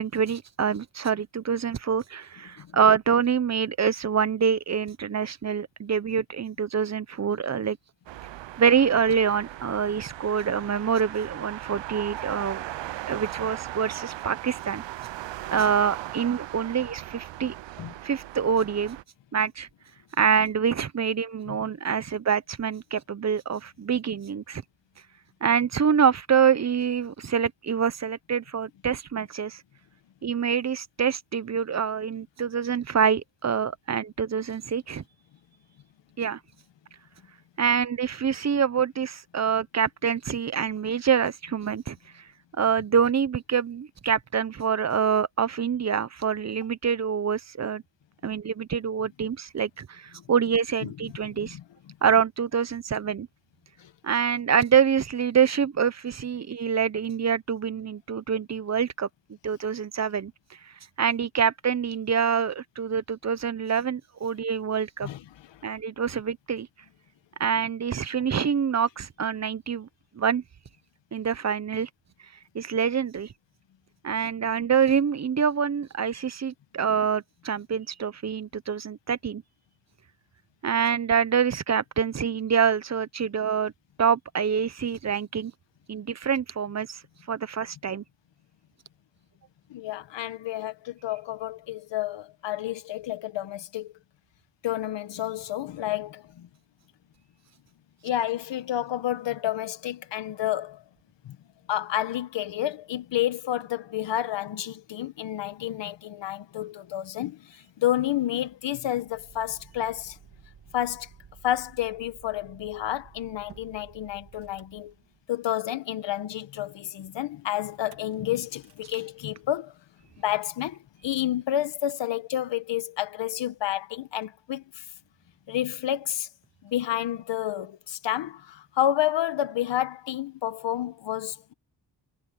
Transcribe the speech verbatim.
twenty, uh, sorry, two thousand four, uh, Dhoni made his one-day international debut in two thousand four. Uh, like very early on, uh, he scored a memorable one forty-eight, uh, which was versus Pakistan. Uh, in only his fifty-fifth O D I match, and which made him known as a batsman capable of big innings. And soon after, he select he was selected for Test matches. He made his Test debut uh, in two thousand five uh, and two thousand six. Yeah, and if we see about this uh, captaincy and major achievements, uh, Dhoni became captain for uh, of India for limited overs. Uh, I mean limited over teams like O D Is and T twenties around two thousand seven. And under his leadership, if we see, he led India to win in two twenty World Cup in two thousand seven, and he captained India to the two thousand eleven O D I World Cup, and it was a victory. And his finishing knocks uh, ninety-one in the final is legendary. And under him, India won I C C uh, Champions Trophy in two thousand thirteen. And under his captaincy, India also achieved a top I A C ranking in different formats for the first time. Yeah, and we have to talk about is the early stage like a domestic tournaments also. Like yeah, if you talk about the domestic and the uh, early career, he played for the Bihar Ranji team in nineteen ninety-nine to two thousand. Dhoni made this as the first class first first debut for a Bihar in nineteen ninety-nine to nineteen two thousand in Ranji Trophy season as a youngest wicketkeeper batsman. He impressed the selector with his aggressive batting and quick f- reflex behind the stump. However, the Bihar team perform was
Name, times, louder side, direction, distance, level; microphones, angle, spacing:
voice 1, 0.0-7.8 8.6-12.6 13.1-14.8 15.5-17.5 18.0-19.0 19.3-19.7 20.2-24.6 25.4-29.6 30.2-35.0 36.2-36.4 37.6-42.2 42.6-47.8 48.2-51.6 52.0-53.3 54.0-59.1 59.4-60.3 60.6-60.7 61.0-65.1 65.6-66.7 67.4-69.9 70.1-70.4 71.1-71.9 72.5-73.3 74.0-79.4 80.6-83.7 84.0-85.5 85.9-87.0 87.3-88.0, right 7 dB, 40° right, 0.9 m, -25 dB
sound 1, 8.1-19.0, right 15 dB, 85° right, 0.6 m, -38 dB
voice 2, 51.4-52.0 53.8-53.9 65.0-65.7 89.7-93.9 94.6-96.5 98.0-100.8 101.2-101.4 101.7-110.2 110.7-111.1 111.4-114.9 115.3-119.7 120.2-124.9 125.5-126.3 126.6-131.5, left 12 dB, 80° left, 1.4 m, -30 dB
Motor vehicle (road), 109.0-115.5 117.7-118.1 118.5-118.9, right 8 dB, 60° right, 2.5 m, -53 dB
cardioid pair, 80°, 43 cm